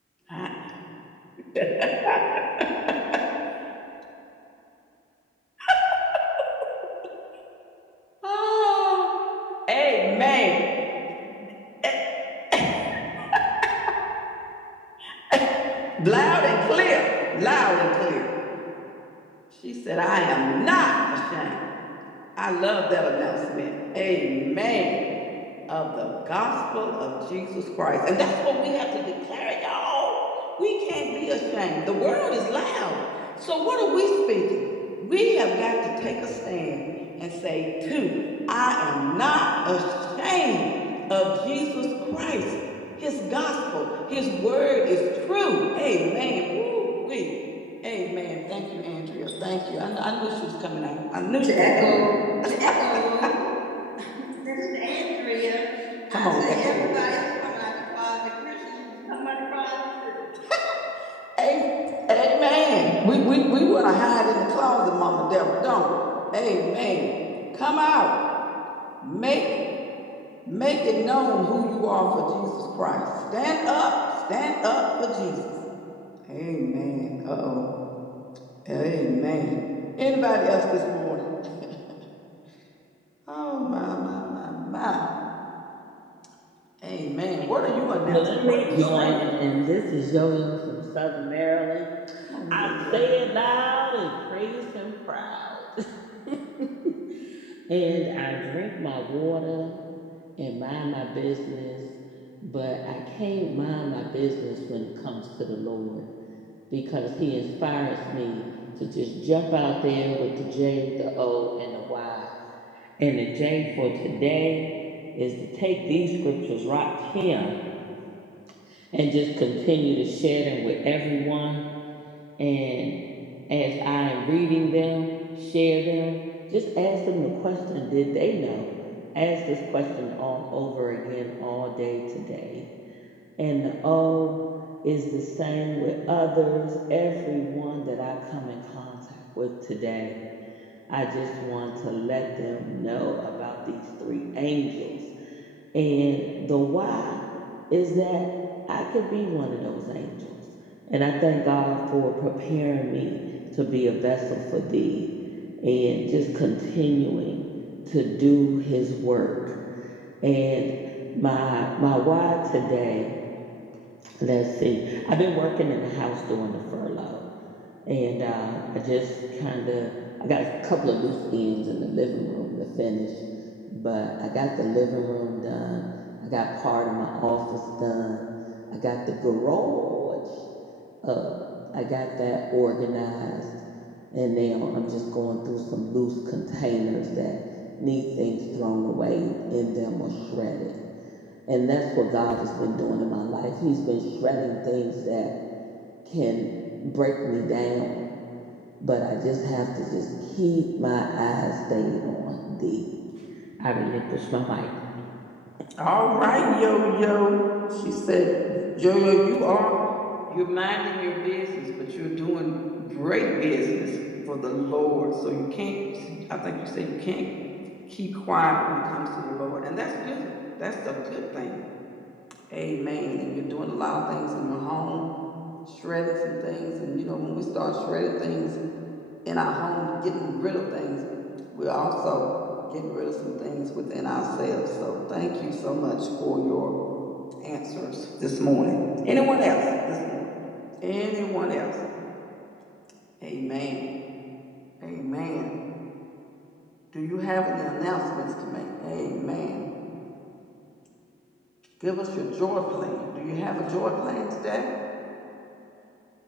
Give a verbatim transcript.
Amen. Loud and clear. Loud and clear. She said, I am not ashamed. I love that announcement. Amen. Of the gospel of Jesus Christ. And that's what we have to declare, y'all. We can't be ashamed. The world is loud. So what are we speaking? We have got to take a stand and say, too, I am not ashamed of Jesus Christ. His gospel, his word is true. Amen. Woo-wee. Amen. Thank you, Andrea. Thank you. I, I knew she was coming out. I knew she was coming out. This is Andrea. Come on, everybody else come out the closet. Christians come out the closet. Amen. We, we, we want to hide in the closet, Mama Deborah, don't we? Amen. Come out. Make, make it known who you are for Jesus Christ. Stand up. Stand up for Jesus. Amen. Uh-oh. Amen. Anybody else this morning? Oh, my, my, my, my. Amen. What are you announcing? Good morning, and this is Yo-Yo from Southern Maryland. Oh, I say it loud and praise him proud. And I drink my water and mind my business, but I can't mind my business when it comes to the Lord, because he inspires me to just jump out there with the J, the O, and the Y. And the J for today is to take these scriptures right here and just continue to share them with everyone. And as I'm reading them, share them, just ask them the question, did they know? Ask this question all over again all day today. And the O is the same with others, everyone that I come in contact with today. I just want to let them know about these three angels. And the why is that I could be one of those angels. And I thank God for preparing me to be a vessel for thee and just continuing to do his work. And my my why today, let's see, I've been working in the house during the furlough. And uh, I just kind of, I got a couple of loose ends in the living room to finish, but I got the living room done. I got part of my office done. I got the garage, uh, I got that organized. And now I'm just going through some loose containers that need things thrown away in them or shredded. And that's what God has been doing in my life. He's been shredding things that can break me down. But I just have to just keep my eyes stayed on thee. I relinquish my mic. All right, Yo-Yo. She said, Yo-Yo, you are, you're minding your business, but you're doing great business for the Lord. So you can't, I think you said you can't keep quiet when it comes to the Lord. And that's good. That's a good thing. Amen. And you're doing a lot of things in your home, shredding some things. And you know, when we start shredding things in our home, getting rid of things, we're also getting rid of some things within ourselves. So thank you so much for your answers this morning. Anyone else this morning? Anyone else? Amen. Amen. Do you have any announcements to make? Amen. Give us your joy plan. Do you have a joy plan today?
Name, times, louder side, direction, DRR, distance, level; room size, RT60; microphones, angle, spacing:
voice 1, 1.5-2.2 2.6-3.2 5.6-5.8 8.2-9.1 9.7-10.6 11.4-11.5 11.8-11.9 12.5-12.7 13.2-13.3 15.0-15.4 15.7-17.1 17.3-18.3 19.6-21.6 22.4-25.0 25.7-30.2 30.6-33.0 33.4-34.6 35.0-36.8 37.2-38.1 38.5-40.7 41.1-42.5 43.0-47.3 47.8-52.0 53.2-53.3 56.1-57.1 60.4-60.8 61.4-61.7 62.1-66.0 66.3-67.1 67.5-68.1 69.0-69.6 70.5-73.0 73.3-73.9 74.3-75.5 76.3-77.7 78.6-79.6 80.0-81.3 83.3-85.1 86.8-89.2 92.3-93.0 205.8-207.4 207.7-208.3 208.8-209.8 210.3-212.6 212.9-214.0 214.3-217.2 217.9-220.3 220.6-221.6 222.5-225.1 225.7-228.5 229.3-231.0 231.5-232.3 232.7-236.7 237.4-238.8 239.0-239.6 239.9-240.4 240.8-241.7 243.2-243.8 244.8-245.5 246.9-249.6 251.8-254.7, equal, 5° left, -3 dB, 1.0 m, -24 dB
voice 2, 51.5-52.1 52.5-53.4 54.0-60.2, right 1 dB, 55° right, -4 dB, 1.8 m, -26 dB
voice 3, 88.1-96.0 96.3-99.8 100.4-101.8 102.4-106.0 106.7-108.4 108.8-112.3 112.7-114.7 115.1-117.6 118.7-121.6 122.4-123.0 123.5-125.1 125.3-126.2 126.5-128.7 129.1-132.6 133.4-134.4 134.8-140.1 140.9-145.5 145.7-147.2 147.7-148.3 148.7-150.1 150.9-153.2 153.5-155.0 155.6-157.4 157.9-163.1 164.1-167.2 167.9-169.9 170.2-173.2 173.7-175.8 176.2-178.3 178.7-180.4 181.0-181.3 181.7-183.5 184.1-187.4 187.8-190.7 191.5-195.3 196.1-196.5 196.8-198.0 198.8-202.9 203.2-203.3 203.6-204.7, right 2 dB, 35° right, 3 dB, 0.5 m, -26 dB
12.5 x 12.5 x 2.5 m, 2.9 s
head